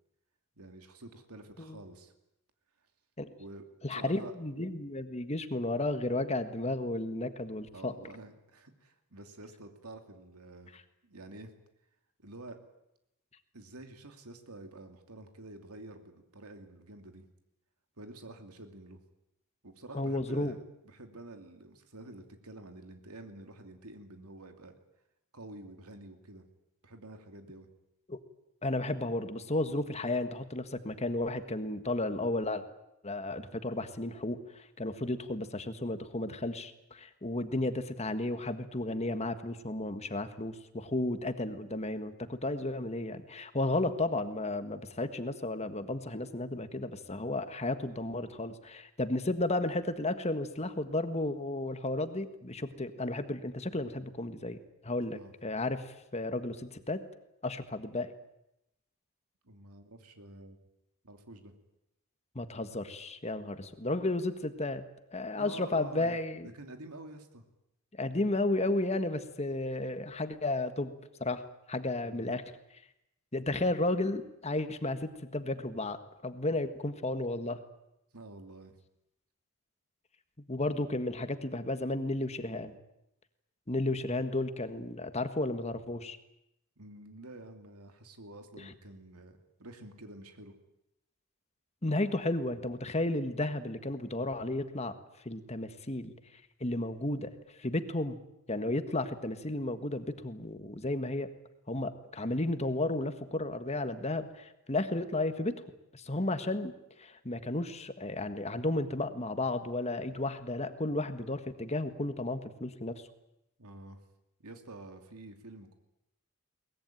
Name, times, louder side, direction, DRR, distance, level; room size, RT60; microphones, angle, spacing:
voice 1, 0.6-2.1 3.4-3.6 3.9-4.4 7.7-10.7 11.0-11.5 12.2-12.6 13.5-17.2 18.0-19.0 19.6-24.8 25.3-26.4 26.8-27.7 43.6-43.8 55.1-55.3 59.4-60.6 61.0-61.5 65.3-67.4 72.0-72.3 78.1-78.7 86.8-90.5 113.6-114.0 114.4-115.8, right 2 dB, 85° right, 6 dB, 2.7 m, -49 dB
voice 2, 3.8-7.9 19.9-20.5 28.1-28.2 28.6-32.6 33.0-54.6 54.8-57.1 57.4-58.1 62.3-64.8 65.1-66.5 68.0-70.9 71.2-71.4 71.7-72.4 73.3-77.6 80.5-82.8 83.7-86.2 91.8-94.9 95.2-96.1 96.6-97.3 97.6-98.2 98.5-101.3 101.7-105.6 105.9-112.9, left 2 dB, 30° left, 9 dB, 1.6 m, -33 dB
22.5 x 20.0 x 9.2 m, 0.85 s
head